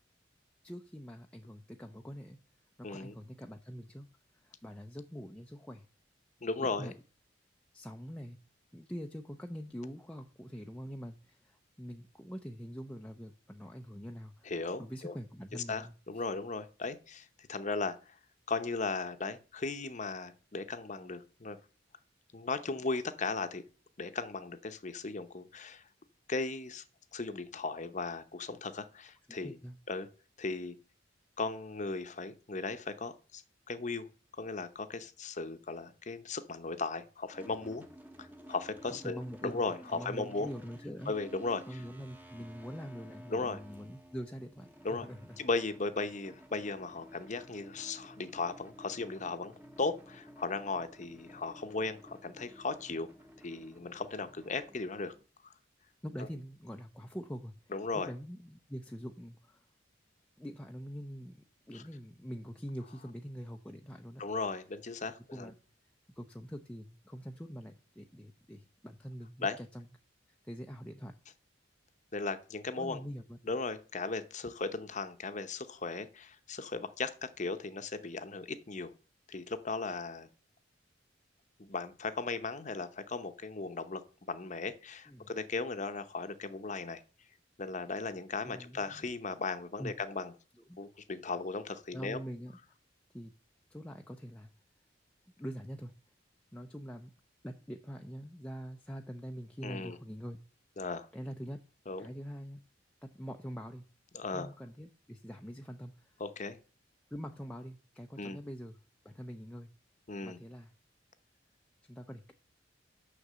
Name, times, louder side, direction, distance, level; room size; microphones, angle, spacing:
voice 1, 0.6-2.4 2.8-5.8 6.6-6.9 7.7-8.4 8.7-14.5 14.8-16.2 29.3-29.8 39.0-41.1 41.7-45.4 56.0-59.6 60.4-64.2 65.0-65.5 66.2-69.9 70.4-71.2 72.8-73.4 85.1-85.3 88.4-89.1 89.8-90.0 90.7-90.8 91.9-92.8 93.1-93.3 93.7-94.5 95.4-95.9 96.5-97.1 97.4-100.4 101.1-101.6 102.0-102.6 103.0-103.8 104.2-106.2 107.1-108.8 109.0-109.7 110.2-110.7 111.9-112.3, equal, 5° left, 0.5 m, -44 dB
voice 2, 2.8-3.1 6.4-6.9 14.4-15.1 15.5-18.2 18.5-21.6 22.3-23.6 24.0-25.8 26.3-26.8 27.1-29.6 29.9-30.1 30.4-30.8 31.4-33.4 33.7-34.1 34.4-37.8 38.2-40.5 41.1-41.8 43.3-43.6 44.8-45.1 45.4-53.1 53.4-55.1 55.4-55.5 57.7-58.1 61.7-61.8 64.2-65.5 69.4-69.6 72.1-73.0 73.5-78.9 79.3-80.3 81.6-87.0 87.6-90.3 90.8-92.2 99.6-100.0 100.8-101.1 101.9-102.1 104.1-104.5 106.2-106.6 108.2-108.4 110.1-110.4, left 3 dB, 40° left, 0.8 m, -37 dB
sound 1, 37.3-55.2, equal, 10° right, 0.9 m, -54 dB
6.7 x 5.9 x 7.4 m
head